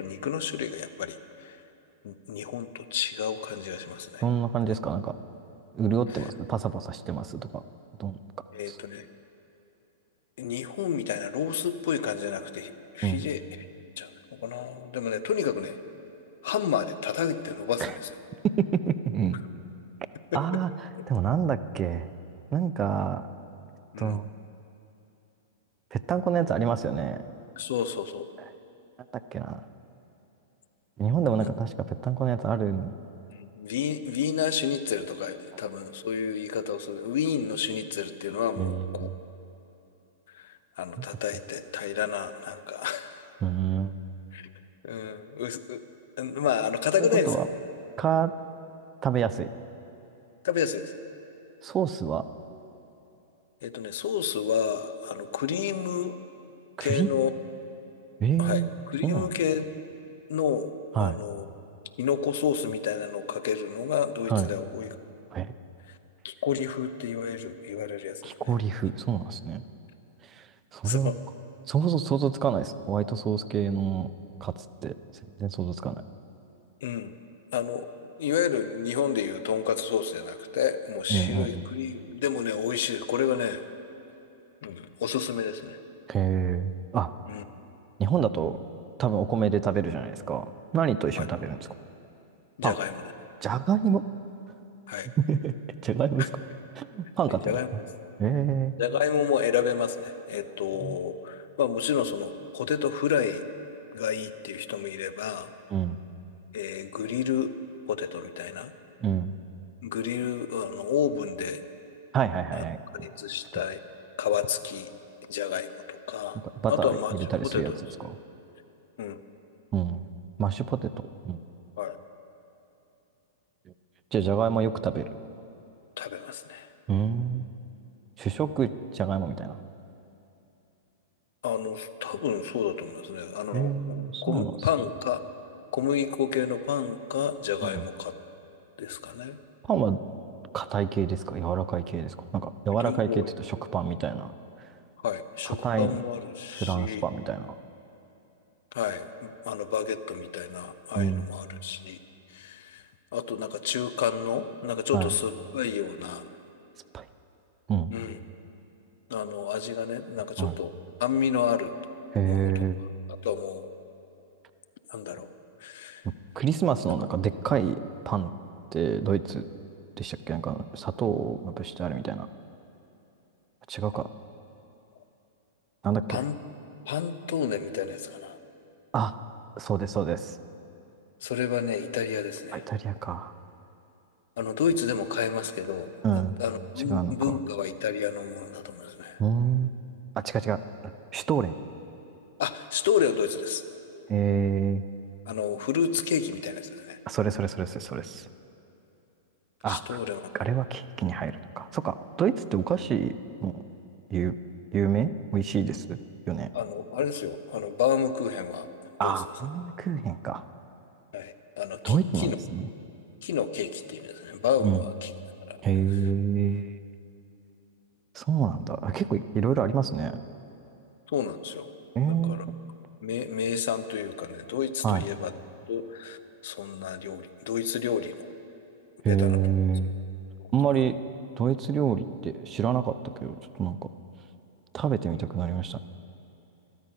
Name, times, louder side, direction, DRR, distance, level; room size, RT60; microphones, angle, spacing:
voice 1, 0.0-1.6 2.0-4.2 6.2-6.3 8.5-9.1 10.4-13.4 14.0-15.8 16.4-18.1 20.3-20.6 23.9-24.2 27.6-28.3 31.4-31.5 33.3-39.1 40.3-43.2 44.3-44.5 44.8-45.8 46.2-47.4 50.4-50.9 53.6-56.2 56.8-57.3 58.4-58.6 58.9-59.7 60.3-60.7 61.0-61.5 62.0-64.9 66.2-68.5 70.8-71.1 76.8-77.1 77.5-83.6 84.6-85.8 87.3-87.4 91.2-91.3 92.6-93.0 94.9-95.1 96.2-96.3 97.4-97.7 98.8-103.4 103.9-105.5 106.5-107.5 107.9-108.7 109.8-111.6 112.5-112.6 112.9-113.8 114.2-114.9 115.3-116.4 116.7-117.1 117.4-117.8 119.0-119.2 121.8-122.0 126.0-126.7 131.4-135.2 135.7-138.1 138.8-139.4 142.7-143.3 145.0-147.0 148.7-152.0 152.3-152.8 153.1-156.2 157.9-158.2 159.1-160.7 161.0-161.7 162.2-162.6 163.2-163.7 164.9-165.3 165.6-166.0 176.1-176.4 176.9-178.4 181.2-182.7 184.4-185.9 186.4-189.2 192.4-193.6 195.3-197.0 199.7-200.2 206.5-208.7 209.0-209.2 211.1-212.4 213.2-215.1 215.5-215.6 221.1-221.7 222.0-222.4 223.0-225.3 225.7-226.2 226.4-228.3 229.1-229.4 230.7-230.8, left 8 dB, 65° left, 12 dB, 0.6 m, -30 dB
voice 2, 4.2-5.1 5.7-7.6 8.0-8.2 8.7-8.8 13.0-13.2 17.8-17.9 18.4-19.4 20.3-20.7 21.1-22.1 22.5-23.2 24.0-24.3 25.9-27.2 29.3-29.6 31.0-32.9 38.6-39.1 41.0-41.1 43.4-43.9 47.3-47.5 48.0-48.3 49.0-49.5 51.6-52.2 56.8-57.1 58.2-58.7 59.0-59.3 61.0-61.2 64.3-64.5 65.3-65.5 68.2-69.6 70.4-70.5 70.7-71.1 71.7-74.1 74.4-74.5 74.8-74.9 75.4-76.0 81.1-81.6 86.1-87.1 88.0-88.5 89.0-91.6 92.6-92.7 93.4-94.0 95.2-95.5 95.8-96.3 96.8-97.5 98.2-98.7 100.8-101.0 105.7-106.0 109.0-109.3 112.1-113.1 116.6-117.7 119.7-120.0 120.4-120.9 121.2-121.4 124.1-125.0 126.9-127.5 128.2-129.6 133.5-134.5 137.6-137.8 139.7-140.0 140.5-144.3 145.5-145.9 146.5-147.5 151.0-151.3 154.9-155.1 156.9-157.1 157.7-157.9 160.4-160.5 162.1-162.8 166.4-167.8 168.1-168.3 168.7-169.4 170.0-172.3 173.7-174.1 175.8-176.2 178.9-179.1 179.6-180.4 182.5-183.3 186.0-186.3 186.9-187.1 189.2-189.7 190.2-191.5 194.1-194.8 197.1-198.3 199.6-200.0 200.3-203.1 203.4-203.6 204.1-204.3 204.7-206.0 206.3-206.5 209.0-210.4 211.8-212.7 214.6-214.8 215.6-216.8 218.1-220.2 222.0-222.4 224.8-225.0 229.0-230.0 230.5-231.0 231.4-233.8 234.7-235.8, right 8 dB, 30° right, 13 dB, 0.5 m, -27 dB
13.0 x 12.5 x 5.4 m, 2.8 s
hypercardioid pair, 105°, 0 cm